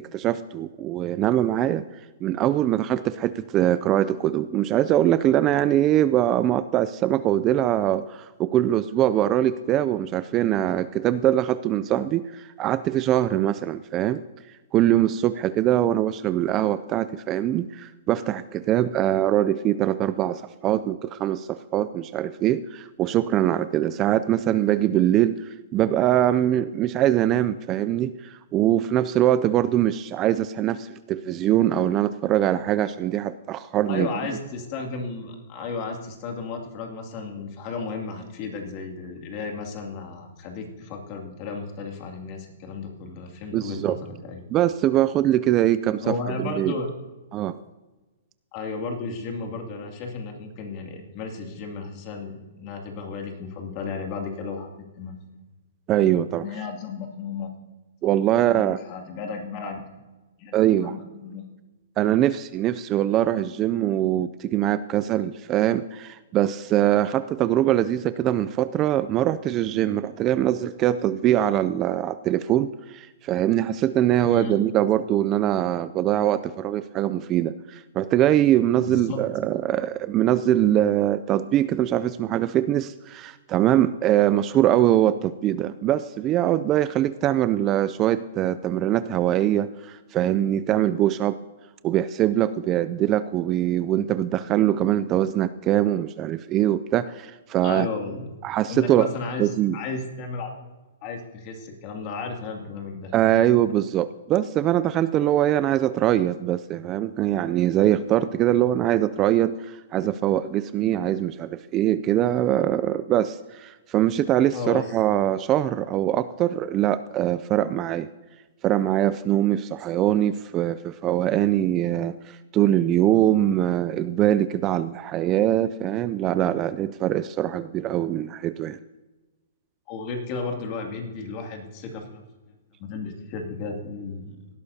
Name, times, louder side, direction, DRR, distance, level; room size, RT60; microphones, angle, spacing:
voice 1, 0.0-1.8 2.2-14.2 14.7-34.1 43.5-44.0 44.5-46.7 47.3-47.6 55.9-56.4 58.0-58.8 60.5-60.9 62.0-91.4 91.8-97.9 98.4-99.1 99.4-99.8 103.1-118.1 118.6-128.8, right 12 dB, 25° right, 14 dB, 0.4 m, -22 dB
voice 2, 33.9-44.4 46.0-46.9 48.5-55.2 56.4-57.5 58.0-59.9 60.4-61.4 74.2-74.6 78.8-79.2 97.6-98.3 98.7-100.7 101.0-103.1 114.5-114.9 129.9-132.2 132.8-134.4, left 4 dB, 35° left, 2 dB, 2.4 m, -34 dB
18.0 x 12.0 x 2.8 m, 1.2 s
hypercardioid pair, 145°, 0 cm